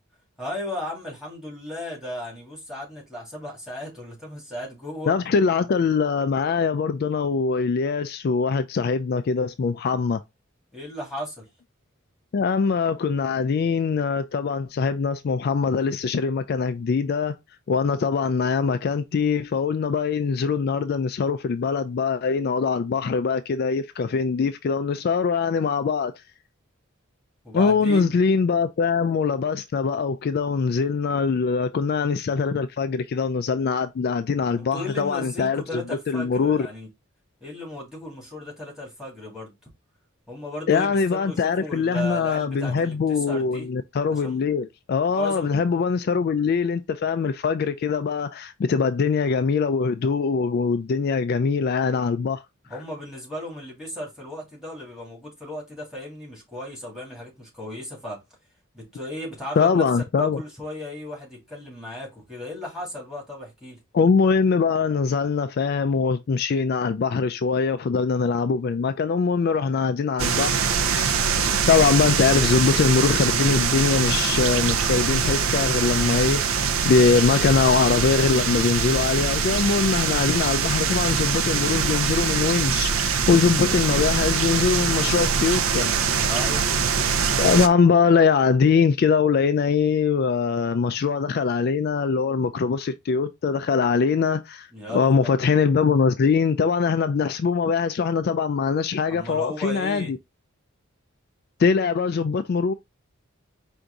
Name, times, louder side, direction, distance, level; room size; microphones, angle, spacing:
voice 1, 0.4-5.1 10.7-11.5 27.4-28.2 34.5-36.9 37.4-39.5 40.3-43.7 44.1-44.4 45.1-45.6 52.6-58.2 58.7-59.8 60.2-63.8 86.2-86.7 94.7-95.3 99.1-100.1, left 1 dB, 5° right, 2.2 m, -35 dB
voice 2, 5.1-10.2 12.3-17.4 17.7-26.1 27.5-36.7 40.7-52.4 59.6-60.4 63.9-71.2 71.7-76.4 76.8-86.2 87.4-100.2 101.6-102.7, left 5 dB, 50° left, 0.3 m, -22 dB
sound 1, 70.2-87.7, right 6 dB, 85° right, 0.5 m, -23 dB
4.6 x 2.6 x 3.8 m
head